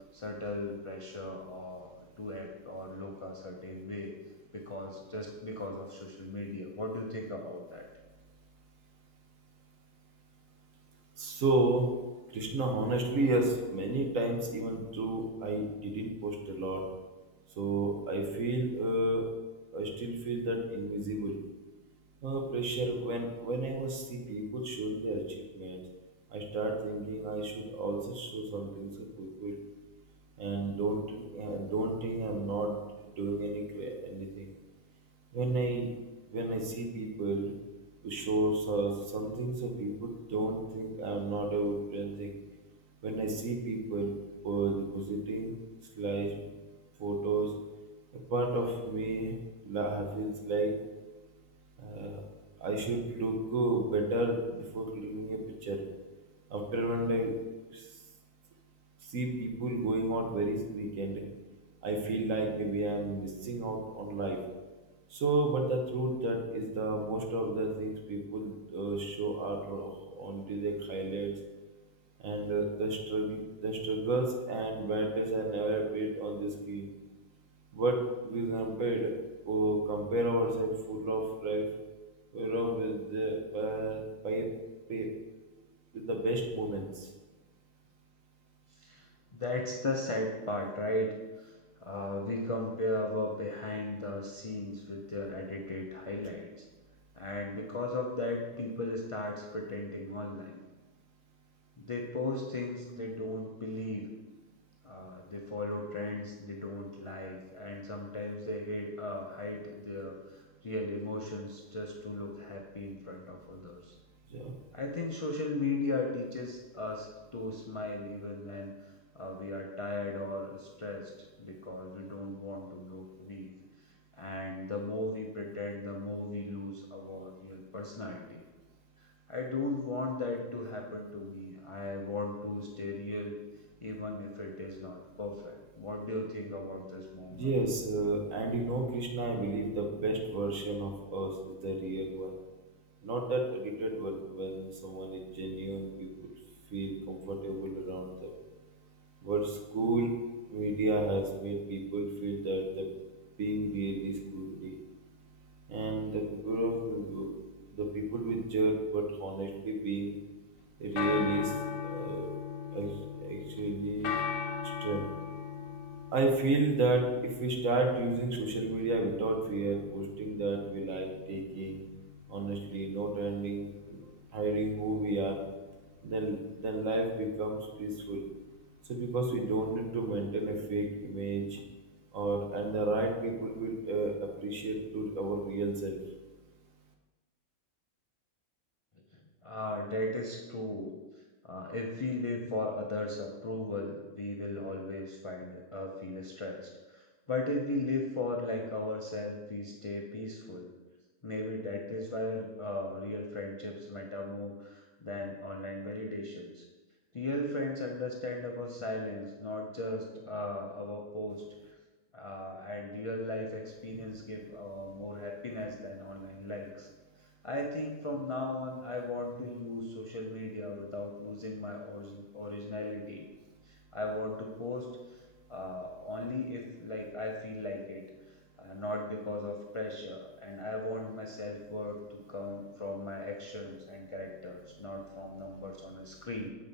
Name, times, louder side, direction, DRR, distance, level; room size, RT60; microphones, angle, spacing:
voice 1, 0.1-4.2 4.5-7.8 88.7-96.6 97.1-100.6 101.8-104.1 104.8-114.0 114.7-121.1 121.4-123.5 123.8-128.5 129.0-137.5 189.1-200.7 201.2-206.7 207.1-211.8 212.1-216.9 217.2-223.2 223.6-236.5, left 2 dB, 50° left, 0 dB, 0.4 m, -37 dB
voice 2, 11.2-11.9 12.3-16.8 17.6-19.2 19.7-21.4 22.2-25.8 26.3-29.5 30.4-32.8 33.1-34.5 35.3-35.9 36.3-37.5 38.0-42.3 43.0-44.1 44.4-45.5 46.0-46.5 47.0-47.5 48.1-49.4 49.6-50.7 51.8-52.2 52.6-55.8 56.5-57.4 57.7-57.9 59.1-61.2 61.8-64.4 65.1-71.3 72.2-76.9 77.7-78.0 78.2-79.1 79.5-81.7 82.3-84.5 84.9-85.1 85.9-87.1 114.3-114.5 137.3-142.3 143.0-146.1 146.7-148.3 149.2-150.1 150.5-152.8 153.4-154.7 155.7-157.3 157.7-160.2 160.8-161.5 161.8-162.3 162.7-162.9 163.2-164.1 164.6-165.0 166.1-171.8 172.3-174.0 174.3-175.4 176.0-178.2 178.9-181.6 182.1-186.0, right 2 dB, 65° right, 2 dB, 1.3 m, -32 dB
sound 1, 160.6-179.7, left 6 dB, 70° left, 1.1 m, -41 dB
7.4 x 5.3 x 4.0 m, 1.2 s
omnidirectional pair, 1.5 m